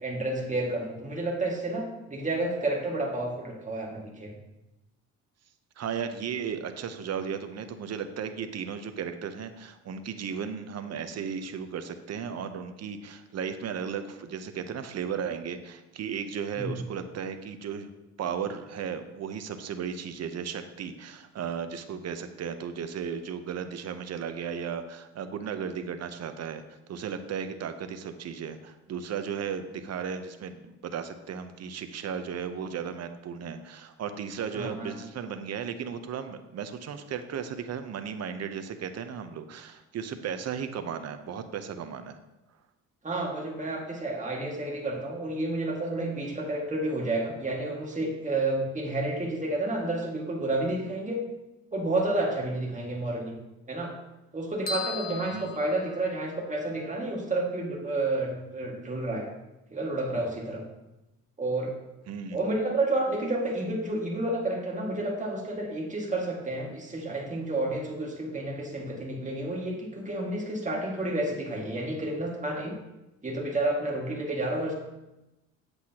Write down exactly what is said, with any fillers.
Entrance clear कर लो, तो मुझे लगता है इससे ना दिख जाएगा कि करेक्टर बड़ा पावरफुल रखा हुआ है आपने पीछे। हाँ यार, ये अच्छा सुझाव दिया तुमने। तो मुझे लगता है कि ये तीनों जो कैरेक्टर हैं उनकी जीवन हम ऐसे ही शुरू कर सकते हैं, और उनकी लाइफ में अलग अलग, जैसे कहते हैं ना, फ्लेवर आएंगे। कि एक जो है हम्म। उसको लगता है कि जो पावर है वही सबसे बड़ी चीज़ है, जैसे शक्ति अ, जिसको कह सकते हैं। तो जैसे जो गलत दिशा में चला गया या अ, गुंडागर्दी करना चाहता है, तो उसे लगता है कि ताकत ही सब चीज़ है। दूसरा जो है दिखा रहे हैं, जिसमें बता सकते हैं हम कि शिक्षा जो है वो ज़्यादा महत्वपूर्ण है। और तीसरा जो है हाँ हाँ। बिजनेसमैन बन गया है, लेकिन वो थोड़ा, मैं सोच रहा हूँ उस कैरेक्टर ऐसा दिखा है मनी माइंडेड, जैसे कहते हैं ना हम लोग, कि उसे पैसा ही कमाना है, बहुत पैसा कमाना है। हाँ, मुझे मैं आपके आइडिया से एग्री करता हूँ, और ये मुझे लगता है थोड़ा एक बीच का कैरेक्टर भी हो जाएगा, यानी हम उसे इनहेरेंटली जिसे कहते हैं ना अंदर से बिल्कुल बुरा भी नहीं दिखाएंगे और बहुत ज्यादा अच्छा भी नहीं दिखाएंगे मॉरली, है ना। तो उसको दिखाते हैं बस जहाँ इसको फायदा दिख रहा है, जहाँ इसको पैसा दिख रहा है, नहीं उस तरफ ही ढुल रहा है, ठीक है, लुढ़क रहा है उसी तरफ। और और मुझे हम्म। लग रहा है जो आप, लेकिन जो आपका इविल जो इविल वाला करेक्टर है ना, मुझे लगता है उसके अंदर एक चीज कर सकते हैं जिससे आई थिंक जो ऑडियंस होगी उसकी भी कहीं ना कहीं सिंपैथी निकलेगी, वो ये कि क्योंकि हमने इसकी स्टार्टिंग थोड़ी वैसी दिखाई है, यानी क्रिमिनल था नहीं, ये तो बेचारा अपना रोटी लेके जा रहा है बस,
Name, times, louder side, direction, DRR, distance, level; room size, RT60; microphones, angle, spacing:
voice 1, 0.0-4.3 16.6-16.9 34.5-34.9 43.0-51.2 51.7-53.3 53.7-53.9 54.3-59.3 59.7-60.6 61.4-61.7 62.3-72.7 73.2-74.7, right 2 dB, 25° right, -1 dB, 2.0 m, -30 dB
voice 2, 5.8-17.9 18.2-26.6 26.9-42.2 55.2-55.5 62.1-62.4, right 7 dB, 55° right, 9 dB, 0.8 m, -35 dB
sound 1, 54.7-56.4, left 4 dB, 30° left, 1.5 m, -37 dB
8.0 x 7.9 x 2.9 m, 0.97 s
cardioid pair, 90°, 30 cm